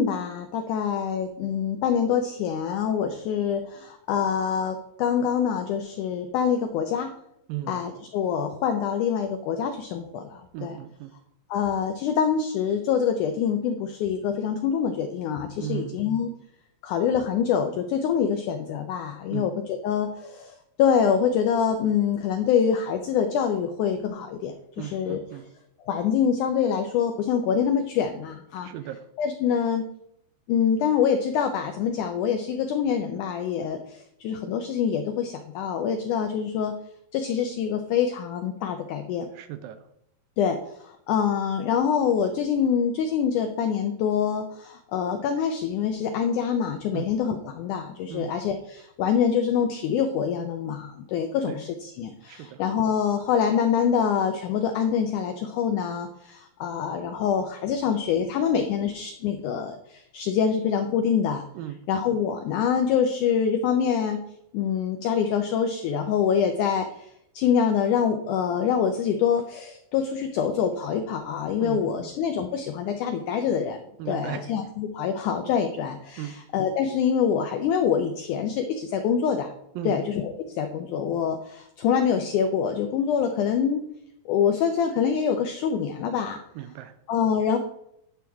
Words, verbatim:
吧，大概嗯半年多前，我是呃刚刚呢就是搬了一个国家，嗯哎，就是我换到另外一个国家去生活了。对，嗯嗯嗯呃，其实当时做这个决定并不是一个非常冲动的决定啊，其实已嗯经考虑了很久，就最终的一个选择吧。因为我嗯会觉得，对，我会觉得，嗯，可能对于孩子的教育会更好一点，就嗯嗯是嗯，环境相对来说不像国内那么卷嘛，啊，是的，但是呢，嗯，但是我也知道吧，怎么讲，我也是一个中年人吧，也就是很多事情也都会想到，我也知道，就是说这其实是一个非常大的改变。是的，对，嗯，然后我最近最近这半年多，呃，刚开始因为是安家嘛，就每嗯天都很忙的，就是嗯，而且完全就是那种体力活一样的忙，对，各种对，事情。是的，然后后来慢慢的全部都安顿下来之后呢，呃，然后孩子上学，他们每天的时那个时间是非常固定的。嗯然后我呢，就是一方面，嗯，家里需要收拾，然后我也在尽量的让呃，让我自己多多出去走走、跑一跑啊，因为我嗯嗯，是那种不喜欢在家里待着的人，对，明白，尽量出去跑一跑、转一转。嗯呃，但是因为我还因为我以前是一直在工作的，对，嗯就是我一直在工作，我从来没有歇过，就工作了可能我算算可能也有个十五年了吧。明白，嗯，然后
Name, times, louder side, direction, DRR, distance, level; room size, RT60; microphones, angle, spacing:
voice 1, 0.0-7.1 7.7-10.8 11.5-16.3 16.8-25.2 25.9-28.7 29.2-29.8 30.5-36.7 37.1-39.3 40.4-61.4 61.9-64.2 64.5-66.9 67.4-73.8 74.1-79.5 79.8-83.8 84.3-86.4 87.1-87.6, left 7 dB, 85° left, 6 dB, 1.7 m, -25 dB
voice 2, 7.5-7.8 10.5-11.1 15.6-16.0 19.3-19.5 24.8-25.4 28.6-29.0 39.3-39.8 46.9-47.1 48.1-48.3 51.5-51.6 52.3-52.6 61.6-61.8 71.6-72.1 74.0-74.5 76.2-76.4 79.8-80.0 86.6-86.9, right 12 dB, 80° right, 9 dB, 2.1 m, -36 dB
9.7 x 6.2 x 3.4 m, 0.76 s
omnidirectional pair, 4.3 m